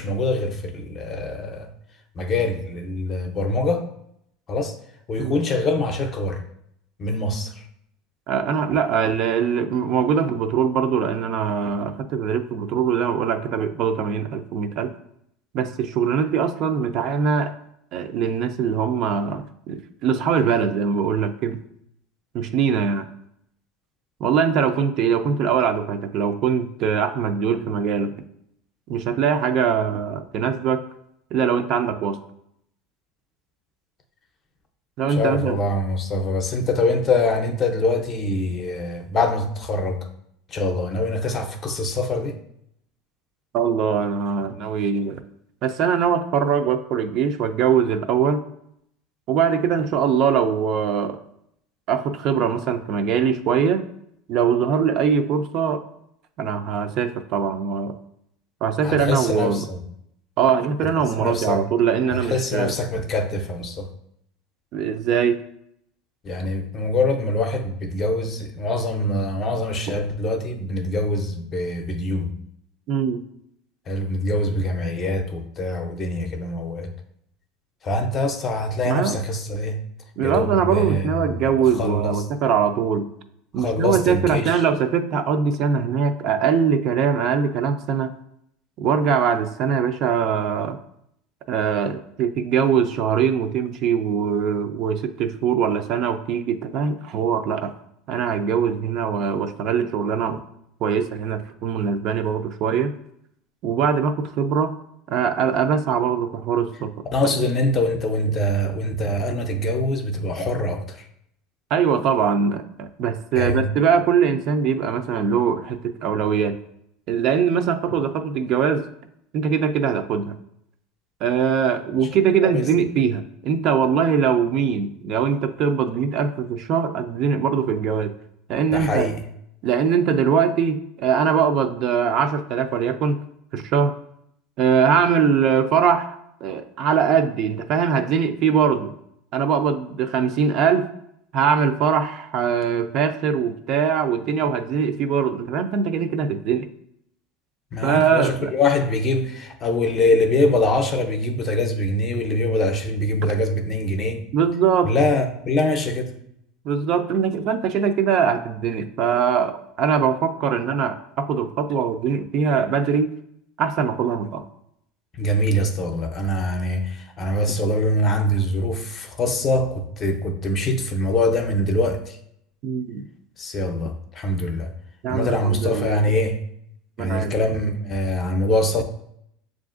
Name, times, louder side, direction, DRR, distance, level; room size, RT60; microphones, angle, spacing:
voice 1, 0.0-1.7 2.2-3.9 4.5-4.7 5.1-6.4 7.0-7.5 35.1-40.1 40.5-42.4 58.8-59.8 61.2-61.6 62.1-63.9 66.2-72.4 73.9-76.9 77.8-79.8 80.2-81.4 81.7-82.2 83.6-84.6 107.1-111.1 113.4-113.6 122.4-122.7 128.7-129.2 147.7-154.2 154.8-156.1 165.2-172.2 173.4-174.7 175.1-176.4 177.0-178.8, left 1 dB, 30° left, 5 dB, 0.5 m, -23 dB
voice 2, 8.3-14.9 15.5-17.5 17.9-21.6 22.3-23.1 24.2-28.1 28.9-30.8 31.3-32.2 35.0-35.6 43.5-45.2 45.6-48.4 49.3-51.2 51.9-53.8 54.3-55.8 56.4-57.9 58.6-59.6 60.4-62.7 64.7-65.4 72.9-73.2 78.8-79.2 80.2-83.1 83.5-88.1 88.8-90.8 91.5-97.7 98.1-100.4 100.8-102.9 103.6-104.7 105.1-106.9 111.7-116.6 117.1-118.8 119.3-120.4 121.2-128.1 128.5-129.1 129.6-133.2 133.5-133.9 134.6-138.9 139.3-140.9 141.3-146.7 147.8-148.5 154.3-154.9 156.6-163.1 163.6-164.4 172.6-173.0 175.0-176.0 177.0-177.4, right 7 dB, 50° right, 8 dB, 0.4 m, -22 dB
6.7 x 2.4 x 2.4 m, 0.73 s
supercardioid pair, 130°, 0 cm